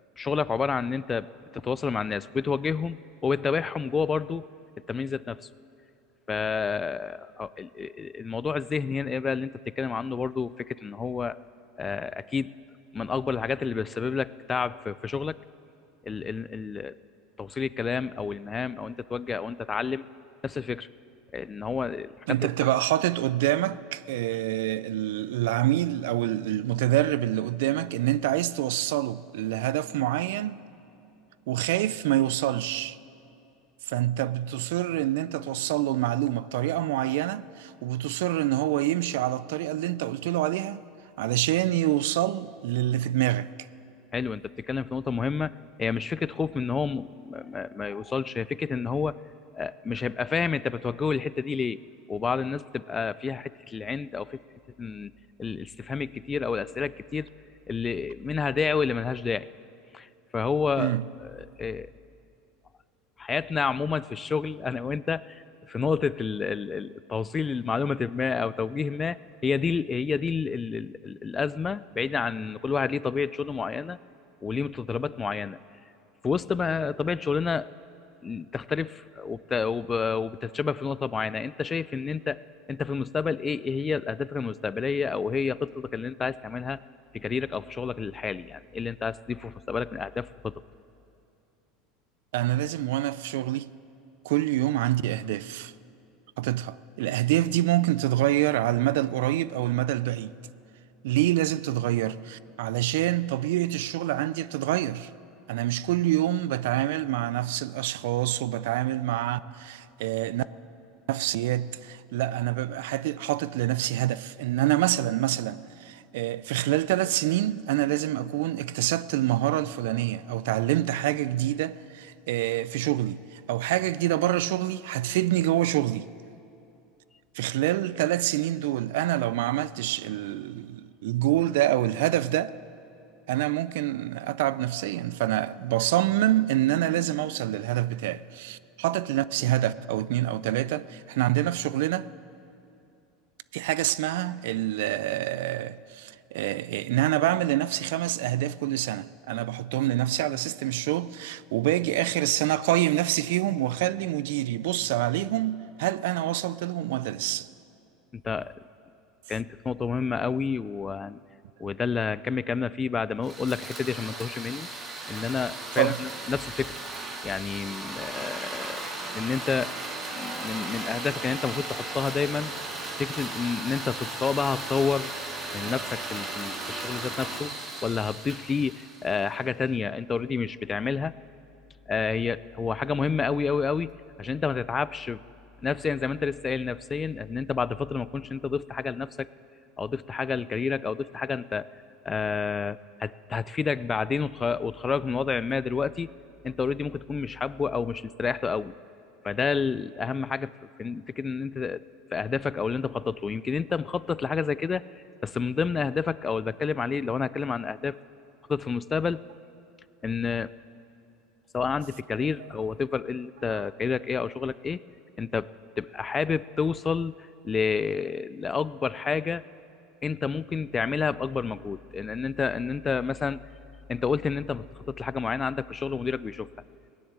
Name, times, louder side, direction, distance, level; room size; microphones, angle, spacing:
voice 1, 0.2-1.3 1.5-4.5 4.9-5.4 6.3-11.4 11.8-12.6 12.9-15.4 16.0-17.0 17.4-20.1 20.4-20.9 21.3-22.1 44.1-45.5 45.8-49.2 49.5-51.8 52.1-54.4 54.8-55.1 55.4-57.3 57.7-59.5 59.9-60.1 60.3-61.9 63.2-69.2 69.4-74.0 74.4-75.6 76.2-77.7 78.2-82.4 82.7-86.8 87.1-90.6 158.1-158.5 159.3-161.2 161.6-164.7 165.1-166.8 167.2-168.9 169.1-169.7 170.1-172.5 173.0-175.1 175.5-177.5 177.8-181.1 181.9-183.9 184.2-185.2 185.6-189.3 189.8-191.7 192.1-196.1 196.4-198.8 199.2-200.5 200.8-201.8 202.1-204.8 205.2-208.0 208.5-209.2 210.0-210.5 211.5-214.8 215.2-215.5 215.8-217.1 217.4-219.4 220.0-223.4 223.9-226.5, left 5 dB, 25° left, 0.3 m, -29 dB
voice 2, 22.3-30.6 31.5-33.0 33.8-40.8 41.2-43.5 60.8-61.1 92.3-93.7 94.2-95.7 96.4-100.3 101.0-105.1 105.5-110.4 111.1-126.1 127.3-132.5 133.3-142.1 143.5-157.5 165.7-166.0 212.4-212.5 213.5-213.6, right 14 dB, 80° right, 0.4 m, -26 dB
sound 1, 163.2-179.4, right 2 dB, 25° right, 2.3 m, -36 dB
17.5 x 10.0 x 7.6 m
supercardioid pair, 115°, 0 cm